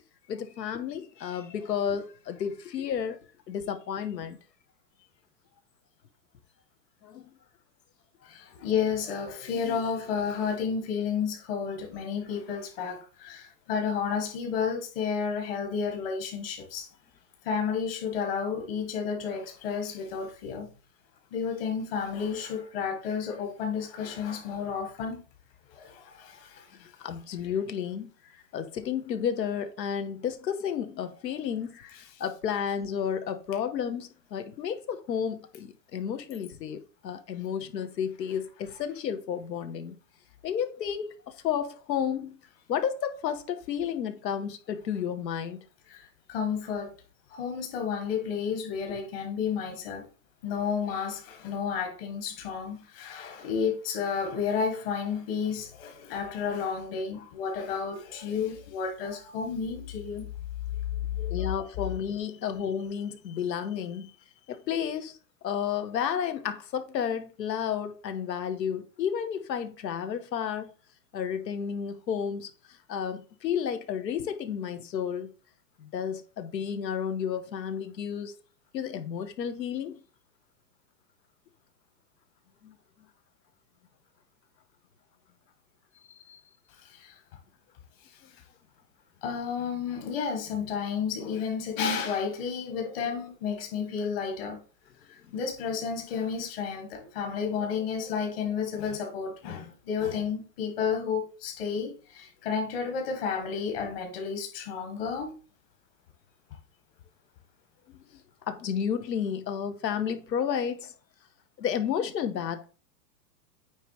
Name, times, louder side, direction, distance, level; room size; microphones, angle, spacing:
voice 1, 0.3-3.2 3.5-4.4 7.0-7.3 9.6-9.8 27.0-28.1 28.5-31.8 32.2-40.0 40.4-42.4 42.7-45.6 61.3-64.1 64.5-70.7 71.1-75.3 75.8-78.3 78.7-80.0 82.6-82.7 86.3-86.4 95.2-95.3 108.1-108.2 108.5-110.9 111.6-112.7, left 8 dB, 85° left, 1.6 m, -32 dB
voice 2, 8.2-16.9 17.4-20.7 21.3-25.2 25.7-27.1 27.4-27.5 28.3-28.4 31.8-32.1 45.9-46.9 47.3-50.1 50.4-60.3 60.7-61.5 86.7-87.2 88.0-88.4 89.2-94.6 95.1-105.4, left 6 dB, 35° left, 1.9 m, -32 dB
9.0 x 3.4 x 4.9 m
supercardioid pair, 165°, 49 cm